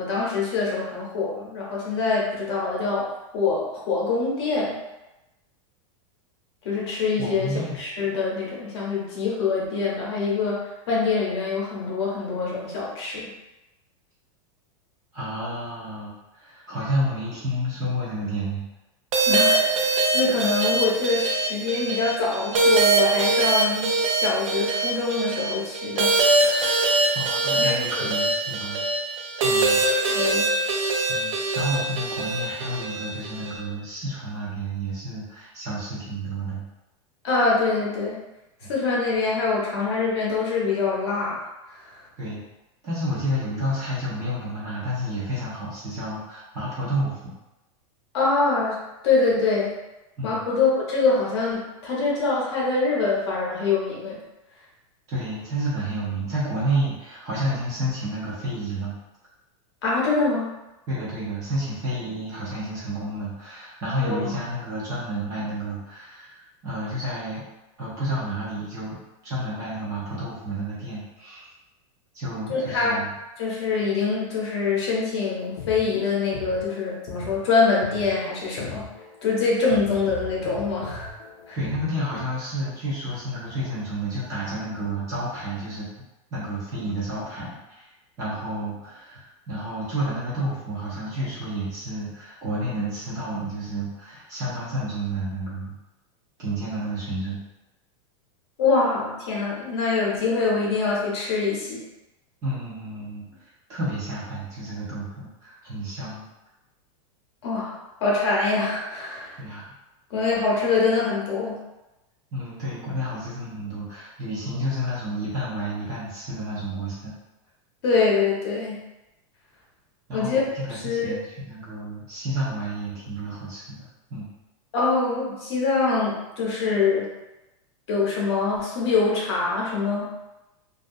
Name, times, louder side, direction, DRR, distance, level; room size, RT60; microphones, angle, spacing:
voice 1, 0.0-3.1 3.3-4.8 6.6-7.5 7.7-10.6 10.9-13.3 19.3-26.8 27.6-27.7 28.0-28.1 30.1-30.5 37.2-38.2 38.7-41.4 41.8-42.0 48.1-48.7 49.0-49.7 50.2-54.2 59.8-60.5 64.0-64.3 72.5-73.0 73.4-78.8 79.2-81.1 81.5-81.6 98.6-101.8 107.4-107.7 108.0-109.4 110.1-111.6 117.8-118.8 120.1-120.4 120.7-121.1 124.7-127.1 127.9-130.1, left 4 dB, 50° left, -4 dB, 0.8 m, -24 dB
voice 2, 7.2-7.8 15.1-18.7 27.1-28.8 29.4-29.8 31.1-36.6 38.6-38.7 42.2-42.4 42.8-47.3 50.2-50.4 55.1-59.0 60.9-67.4 67.8-69.0 69.2-71.5 72.1-73.1 81.5-85.9 86.3-87.9 88.2-95.7 96.4-97.4 102.4-106.2 109.4-109.6 112.3-117.1 120.1-124.3, right 1 dB, 20° right, -8 dB, 0.5 m, -30 dB
sound 1, 19.1-33.6, right 2 dB, 70° right, 0.5 m, -23 dB
sound 2, 75.4-82.4, left 5 dB, 75° left, 0.5 m, -39 dB
2.3 x 2.2 x 2.5 m, 0.98 s
supercardioid pair, 180°, 17 cm